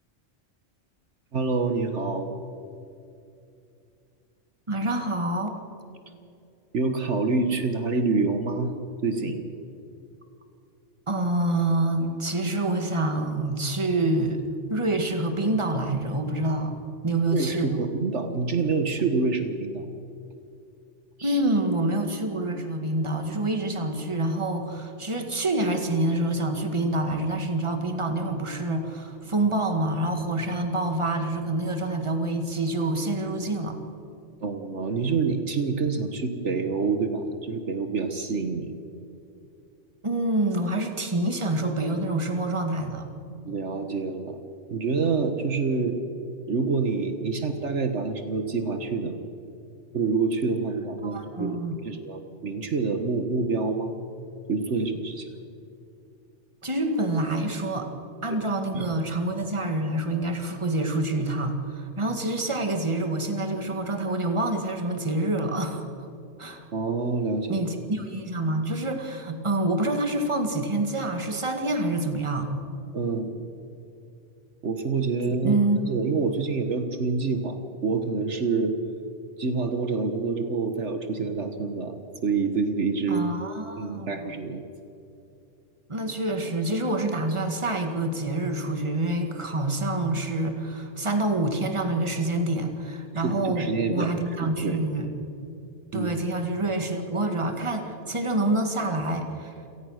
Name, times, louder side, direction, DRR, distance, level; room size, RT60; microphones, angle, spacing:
voice 1, 1.3-2.4 6.7-8.7 9.0-9.4 17.3-19.8 21.2-21.4 34.4-38.7 43.4-44.4 44.7-46.0 46.5-49.2 49.9-53.9 54.5-55.3 58.3-58.4 58.7-58.9 66.7-67.6 72.9-73.3 74.6-77.6 77.8-78.7 79.4-81.9 82.2-83.3 83.8-84.6 93.1-94.8 95.9-96.1, right 4 dB, 65° right, 7 dB, 1.7 m, -27 dB
voice 2, 4.7-5.6 11.1-14.4 14.7-16.8 17.0-17.9 21.2-33.8 40.0-43.1 51.0-51.8 56.6-57.9 58.2-65.9 66.4-66.7 67.5-72.5 75.3-75.9 83.1-84.3 85.9-95.1 95.9-99.5, right 2 dB, 25° right, 5 dB, 2.0 m, -27 dB
28.5 x 18.0 x 6.5 m, 2.6 s
omnidirectional pair, 1.3 m